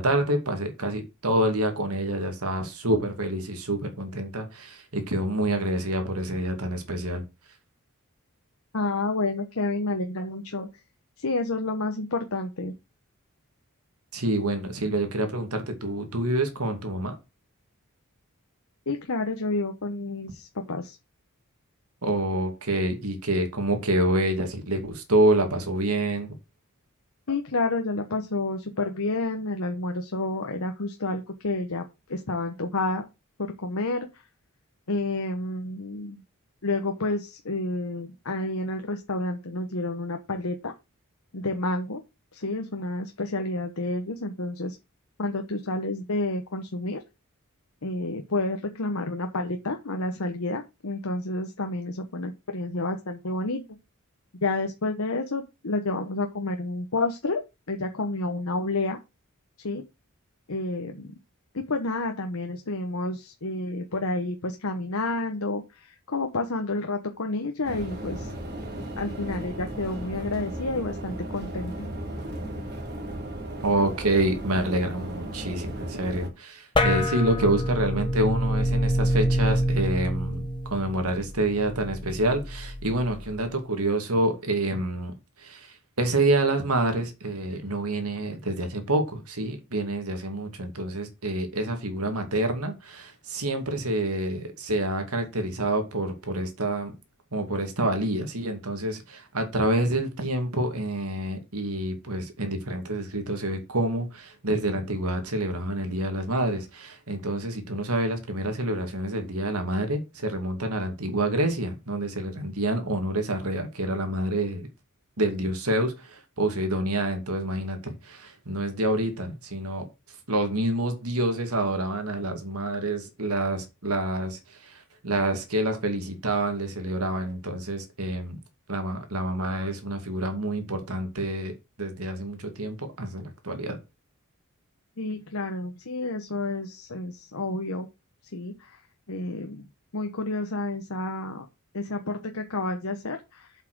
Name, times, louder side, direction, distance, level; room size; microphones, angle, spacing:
voice 1, 0.0-7.2 14.1-17.2 22.0-26.3 73.6-80.4 80.7-85.1 85.4-96.9 97.3-114.7 115.2-119.9 120.3-128.4 128.7-131.5 131.8-133.8, right 1 dB, 85° right, 2.4 m, -27 dB
voice 2, 8.7-10.7 11.2-12.7 18.9-21.0 27.3-33.1 33.4-34.1 34.9-36.2 36.6-40.7 41.3-42.0 42.3-44.8 45.2-47.0 47.8-53.6 54.4-59.0 59.6-59.8 60.5-61.1 61.5-68.3 69.0-71.9 135.0-137.9 138.3-138.8 139.1-139.6 139.9-141.5 141.7-143.5, left 2 dB, 70° left, 1.1 m, -30 dB
sound 1, 67.6-76.3, right 1 dB, 50° right, 2.9 m, -35 dB
sound 2, 76.7-83.5, equal, 20° left, 1.7 m, -27 dB
7.6 x 5.7 x 6.2 m
head